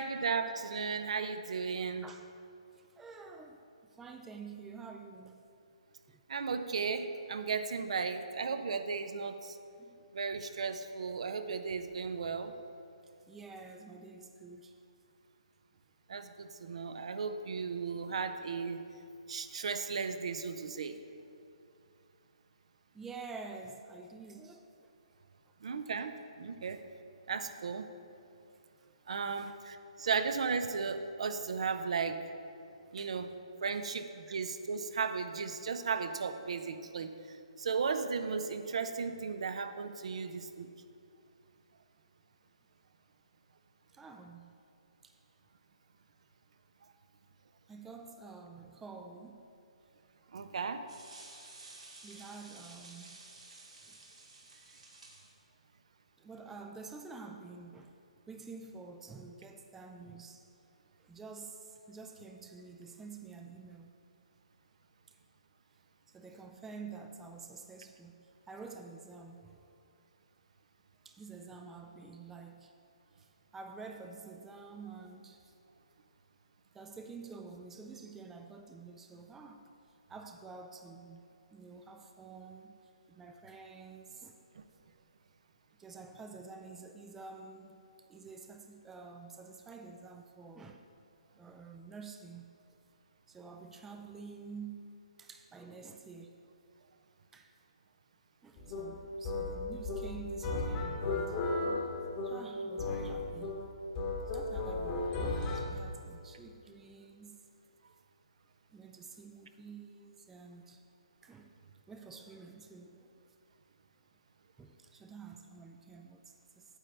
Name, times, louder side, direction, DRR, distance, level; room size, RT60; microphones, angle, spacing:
voice 1, 0.0-2.1 6.3-9.6 10.1-12.5 16.1-18.8 19.3-21.0 25.6-26.8 27.3-27.9 29.1-32.2 32.9-33.3 33.6-37.1 37.6-40.7 50.3-50.8, right 5 dB, 65° right, 9 dB, 0.5 m, -35 dB
voice 2, 3.0-3.6 3.9-5.4 9.9-10.0 13.3-14.7 22.9-24.7 25.9-26.1 29.3-29.5 32.7-33.1 34.3-34.4 43.9-44.5 45.0-45.1 47.7-49.4 52.0-53.2 53.9-54.0 54.6-54.8 56.2-58.0 58.3-60.4 61.1-63.9 66.1-69.7 71.0-72.7 73.5-75.5 76.7-79.7 80.1-81.3 81.5-82.7 83.1-84.3 85.8-90.8 91.4-92.5 93.3-94.8 95.2-96.4 97.3-97.5 98.4-101.4 102.2-103.6 104.3-107.4 108.7-110.8 111.2-111.5 111.9-113.1 114.6-116.6, right 4 dB, 10° right, 4 dB, 0.3 m, -49 dB
sound 1, 50.9-55.3, right 2 dB, 90° right, 1.9 m, -53 dB
sound 2, 98.6-105.6, left 2 dB, 25° left, 1.1 m, -35 dB
9.0 x 7.3 x 3.3 m, 2.5 s
hypercardioid pair, 145°, 4 cm